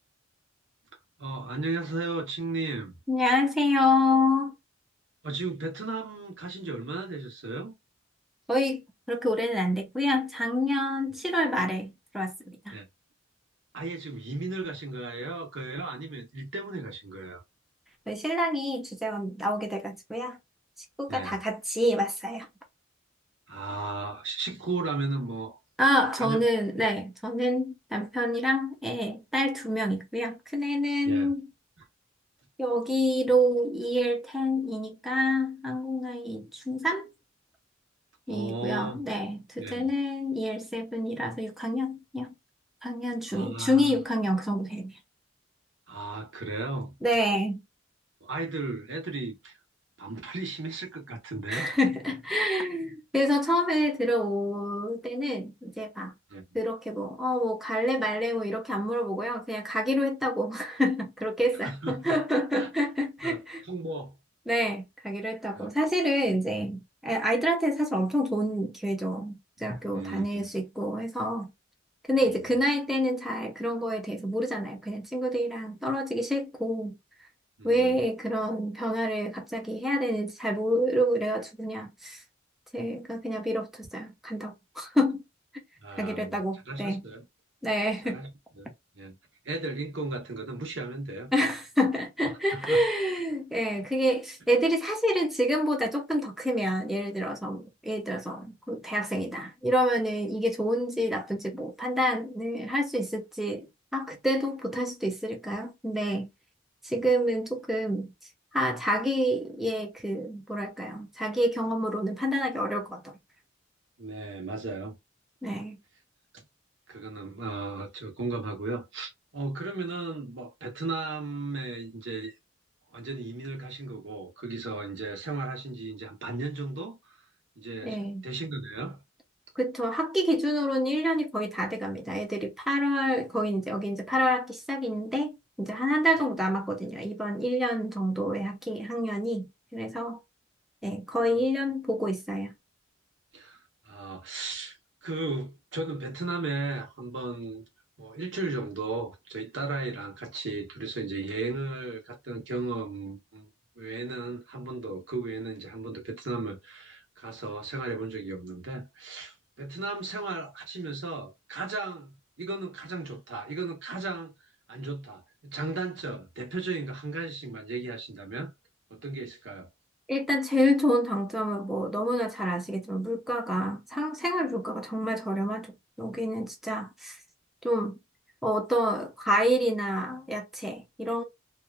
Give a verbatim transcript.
어, 안녕하세요, 칭님. 안녕하세요. 어, 지금 베트남 가신 지 얼마나 되셨어요? 거의 그렇게 오래는 안 됐고요. 작년 칠월 말에 들어왔습니다. 네. 아예 지금 이민을 가신 거예요? 그예요? 아니면 일 때문에 가신 거예요? 저희 신랑이 주재원 나오게 돼가지고요. 식구가 다 네. 같이 왔어요. 아, 식구라면은 뭐, 아, 자녀, 저는, 네, 저는 남편이랑 애, 딸 두 명이고요. 예. 큰애는 여기로 이월 십이니까 한국 나이 중삼이고요. 어, 네, 예. 둘째는 이월 칠이라서 육 학년이요. 육 학년 중이, 중이 아, 육 학년 그 정도 되네요. 아, 그래요? 네. 아이들, 애들이 반팔이 심했을 것 같은데. 그래서 처음에 들어올 때는 이제 막 예. 그렇게 뭐, 어, 뭐 갈래 말래 뭐 이렇게 안 물어보고요. 그냥 가기로 했다고 그렇게 했어요. 아, 통보. 네, 가기로 했다고. 아, 사실은 이제 아- 아이들한테 사실 엄청 좋은 기회죠. 국제학교 다닐 수 음, 있고 해서. 근데 이제 그 나이 때는 잘 그런 거에 대해서 모르잖아요. 그냥 친구들이랑 떨어지기 싫고 음, 왜 그런 변화를 갑자기 해야 되는지 잘 모르고 그래가지고 그냥 제가 그냥 밀어붙였어요. 간다고. 가기로 아, 했다고. 네. 잘하셨어요. 네. 잘하셨어요. 예. 애들 인권 같은 거는 무시하면 돼요. 네, 그게 애들이 사실은 지금보다 조금 더 크면 예를 들어서 예를 들어서 그 대학생이다 이러면은 이게 좋은지 나쁜지 뭐 판단을 할 수 있을지 아 그때도 못할 수도 있을까요? 근데 지금은 조금 아 자기의 그 뭐랄까요? 자기의 경험으로는 판단하기 어려울 것 같더라고요. 네, 맞아요. 네. 그거는 어, 저 공감하고요. 어, 그러면은 뭐 베트남에 이제 완전히 이민을 가신 거고 거기서 이제 생활하신 지 이제 한 반년 정도 이제 네. 되신 거네요. 그쵸. 학기 기준으로는 일 년이 거의 다 돼갑니다. 애들이 팔월, 거의 이제, 여기 이제 팔월 학기 시작인데, 이제 한 한 달 정도 남았거든요. 이번 일 년 정도의 학기, 학년이. 그래서, 네, 거의 일 년 보고 있어요. 아, 그 저는 베트남에 한번 뭐 일주일 정도 저희 딸아이랑 같이 둘이서 이제 여행을 갔던 경험 외에는 한 번도 그 외에는 이제 한 번도 베트남을 가서 생활해 본 적이 없는데 베트남 생활 하시면서 가장 이거는 가장 좋다, 이거는 가장 안 좋다, 장단점 대표적인 거 한 가지씩만 얘기하신다면 어떤 게 있을까요? 일단 제일 좋은 장점은 뭐 너무나 잘 아시겠지만 물가가, 상, 생활 물가가 정말 저렴하죠. 여기는 진짜 좀 어, 어떤 과일이나 야채, 이런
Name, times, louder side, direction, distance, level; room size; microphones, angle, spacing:
voice 1, 1.2-2.9 5.2-7.7 12.7-12.9 13.7-17.4 21.1-21.4 23.5-25.6 26.1-26.4 31.0-31.3 31.8-31.9 38.3-39.0 39.6-39.9 43.3-43.9 45.9-46.9 48.2-49.6 50.0-51.7 56.3-56.4 61.6-62.2 62.6-62.7 63.2-64.1 65.5-65.7 69.9-70.5 72.2-72.5 77.6-78.0 85.8-86.4 86.6-87.2 88.0-88.3 88.5-88.7 88.9-89.2 89.4-91.3 92.5-92.8 106.9-107.1 114.0-114.9 116.9-122.3 122.9-127.2 127.6-128.0 128.2-129.0 143.3-147.6 148.0-153.5 153.8-164.3 164.7-168.5 168.9-169.7, right 3 dB, 70° right, 1.0 m, -35 dB
voice 2, 3.1-4.5 8.5-12.8 18.1-20.4 21.0-22.5 25.8-31.4 32.6-37.1 38.3-42.3 42.8-45.0 47.0-47.6 51.5-56.1 56.5-63.6 64.5-71.5 72.1-77.0 77.6-82.2 82.7-85.2 86.0-87.0 87.6-88.2 91.3-103.7 103.9-106.3 106.8-108.1 108.5-113.1 115.4-115.8 127.8-128.2 129.6-140.2 140.8-142.5 170.1-177.2 177.6-178.0 178.4-181.2, equal, ahead, 0.5 m, -28 dB
2.9 x 2.3 x 2.3 m
head